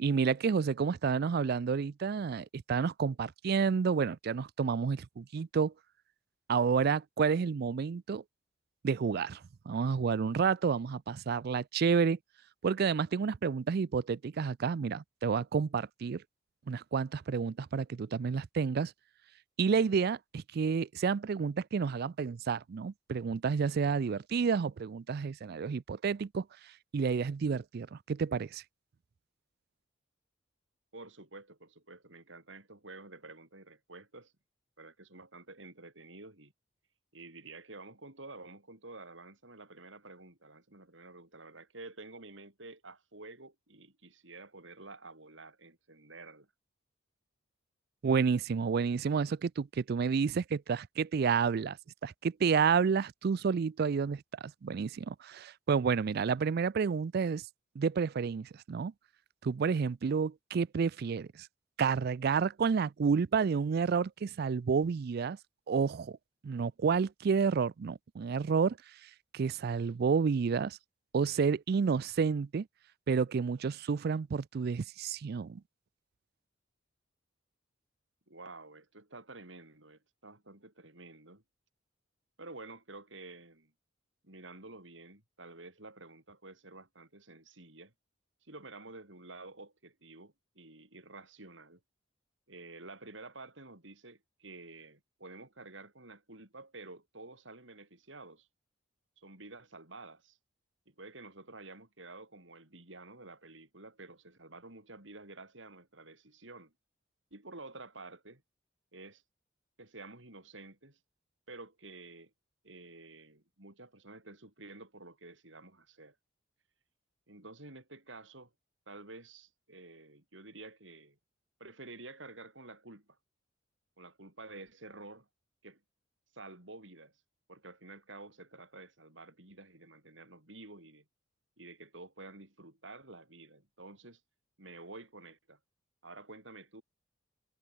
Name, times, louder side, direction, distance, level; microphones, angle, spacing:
voice 1, 0.0-5.7 6.5-8.2 8.8-9.4 9.7-12.2 12.6-16.2 16.7-18.9 19.6-26.5 26.9-28.6 48.0-51.8 52.0-54.2 54.6-57.4 57.8-58.9 59.4-61.3 61.8-65.4 65.7-66.2 66.4-68.8 69.3-70.8 71.1-72.7 73.1-75.6, right 6 dB, 55° right, 0.4 m, -30 dB
voice 2, 30.9-34.3 34.8-36.5 37.1-46.5 78.3-81.4 82.4-83.7 84.2-87.9 88.4-91.8 92.5-98.5 99.2-100.4 100.9-106.7 107.3-108.4 108.9-109.2 109.8-111.0 111.5-112.3 112.6-116.2 117.3-118.5 118.9-121.2 121.6-123.2 124.0-125.3 125.6-125.8 126.3-127.1 127.5-131.1 131.6-134.2 134.6-135.6 136.0-136.8, right 2 dB, 70° right, 5.3 m, -50 dB
head